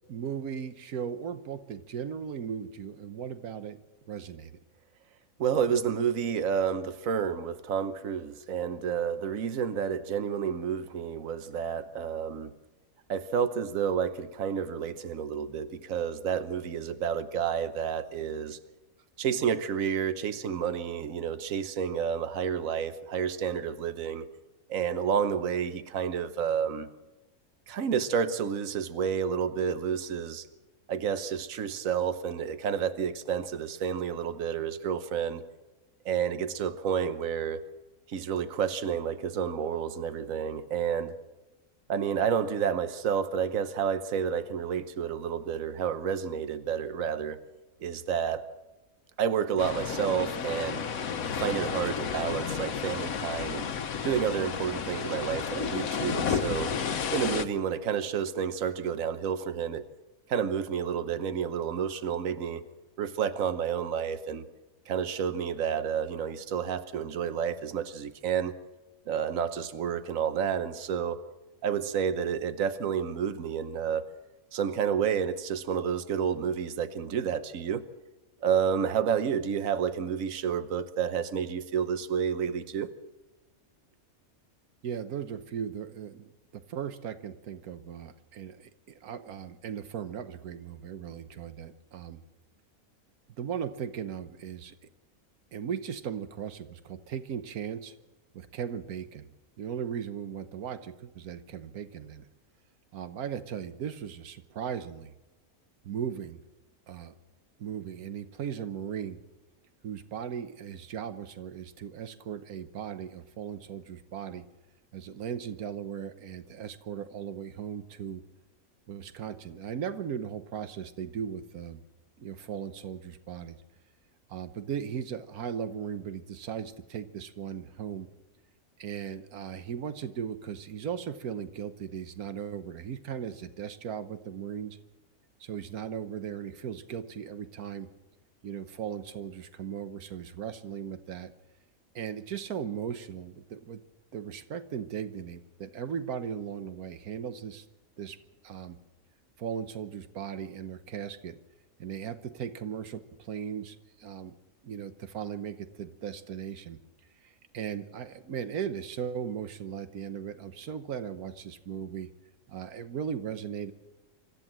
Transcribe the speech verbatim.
movie, show, or book that generally moved you, and what about it resonated? Well, it was the movie um, The Firm with Tom Cruise, and uh, the reason that it genuinely moved me was that um, I felt as though I could kind of relate to him a little bit because that movie is about a guy that is chasing a career, chasing money, you know, chasing um, a higher life, higher standard of living, and along the way, he kind of um, kind of starts to lose his way a little bit, loses, I guess, his true self, and it kind of at the expense of his family a little bit or his girlfriend. And it gets to a point where he's really questioning like his own morals and everything. And I mean, I don't do that myself, but I guess how I'd say that I can relate to it a little bit or how it resonated better, rather, is that I work a lot myself and find it hard to balance like family time, doing other important things in my life that I need to. So in the movie, when it kind of shows things start to go downhill for him, it kind of moved me a little bit, made me a little emotional, made me reflect on my own life, and kind of showed me that uh, you know you still have to enjoy life as much as you can, uh, not just work and all that. And so I would say that it, it definitely moved me in uh, some kind of way, and it's just one of those good old movies that can do that to you. Um, how about you? Do you have like a movie, show, or book that has made you feel this way lately too? Yeah, those are a few. The, uh, the first I can think of, uh, and, uh, um, and The Firm, that was a great movie. I really enjoyed that. Um, the one I'm thinking of is, and we just stumbled across it, was called Taking Chance with Kevin Bacon. The only reason we went to watch it was that Kevin Bacon in it. Um, I got to tell you, this was a surprisingly moving uh, movie, and he plays a Marine whose body, his job was or is to escort a body, a fallen soldier's body, as it lands in Delaware and to escort it all the way home to Wisconsin. I never knew the whole process they do with um, you know fallen soldiers' bodies, uh, but they, he's a high-level Marine, but he decides to take this one home, and uh, he wants to do it because he's also feeling guilty that he's not over there. He kind of has a desk job with the Marines, so he's not over there, and he feels guilty every time you know fallen soldiers come over, so he's wrestling with that. And it's just so emotional that with the respect and dignity that everybody along the way handles this this um, fallen soldier's body and their casket, and they have to take commercial planes, um, you know, to finally make it to destination. And I, man, it is so emotional at the end of it. I'm so glad I watched this movie. Uh, it really resonated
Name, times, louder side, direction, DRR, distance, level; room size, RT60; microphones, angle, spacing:
voice 1, 0.1-3.8 4.1-4.5 84.8-92.2 93.4-94.7 95.5-97.9 98.3-99.3 99.6-102.3 102.9-105.1 105.8-106.4 106.9-107.1 107.6-109.2 109.8-114.5 114.9-118.2 118.9-121.8 122.2-123.6 124.3-128.1 128.8-134.8 135.4-137.9 138.4-141.3 141.9-143.8 144.1-147.6 148.0-148.8 149.4-151.4 151.8-154.3 154.6-156.8 157.2-162.1 162.5-163.7, right 8 dB, 90° right, 11 dB, 1.5 m, -37 dB
voice 2, 5.4-12.5 13.1-18.6 19.2-24.3 24.7-26.9 27.7-30.5 30.9-35.4 36.0-37.6 38.1-41.1 41.9-47.4 47.8-48.4 49.2-50.8 51.2-53.7 54.0-56.7 57.1-59.9 60.3-62.6 63.0-64.5 64.9-68.6 69.1-71.2 71.6-74.1 74.5-77.8 78.4-82.9, right 7 dB, 70° right, 11 dB, 1.4 m, -30 dB
sound 1, 49.6-57.4, left 6 dB, 75° left, 1.4 m, -32 dB
25.0 x 14.0 x 7.4 m, 1.1 s
omnidirectional pair, 1.5 m